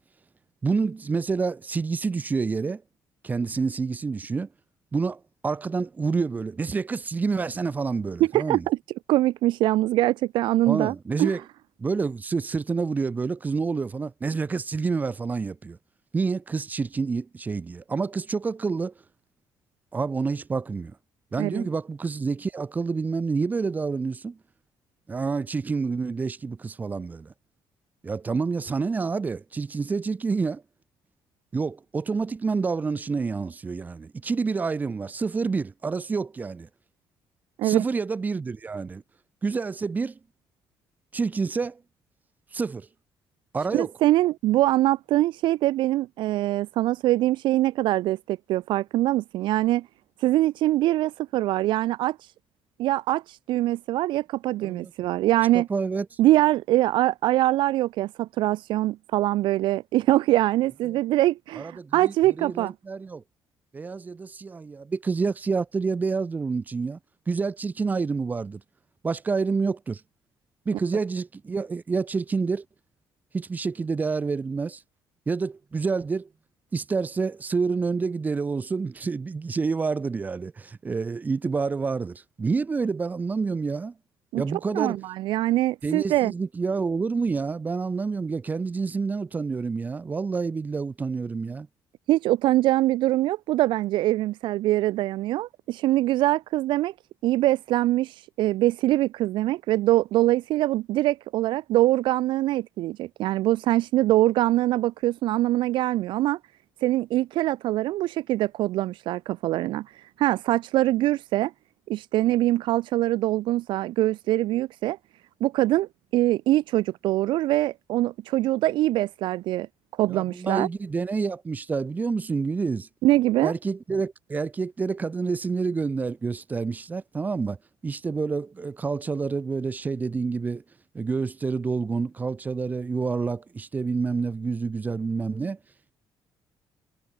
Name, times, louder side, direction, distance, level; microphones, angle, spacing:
voice 1, 0.6-2.8 3.2-4.5 4.9-8.6 10.7-11.4 11.8-15.8 16.1-18.9 19.9-20.9 21.3-24.4 25.1-27.3 28.0-30.6 31.5-36.7 37.6-39.0 39.4-40.2 41.1-41.8 42.5-42.9 43.5-43.9 54.6-54.9 55.5-56.1 61.6-63.2 63.7-67.0 67.3-68.6 69.0-70.0 70.7-72.6 73.3-74.8 75.3-76.3 76.7-83.9 84.4-85.0 85.8-91.7 120.1-122.9 123.4-127.6 127.8-130.6 130.9-135.6, right 4 dB, 20° right, 1.1 m, -28 dB
voice 2, 8.2-8.8 9.1-11.3 21.4-21.7 37.6-37.8 43.7-49.9 50.2-52.2 52.8-55.7 56.2-62.7 84.3-86.3 92.1-96.9 97.2-106.4 106.8-109.9 110.2-111.5 111.9-115.0 115.4-119.7 120.0-120.7 123.0-123.5, right 16 dB, 70° right, 0.4 m, -23 dB
cardioid pair, 170°, 9 cm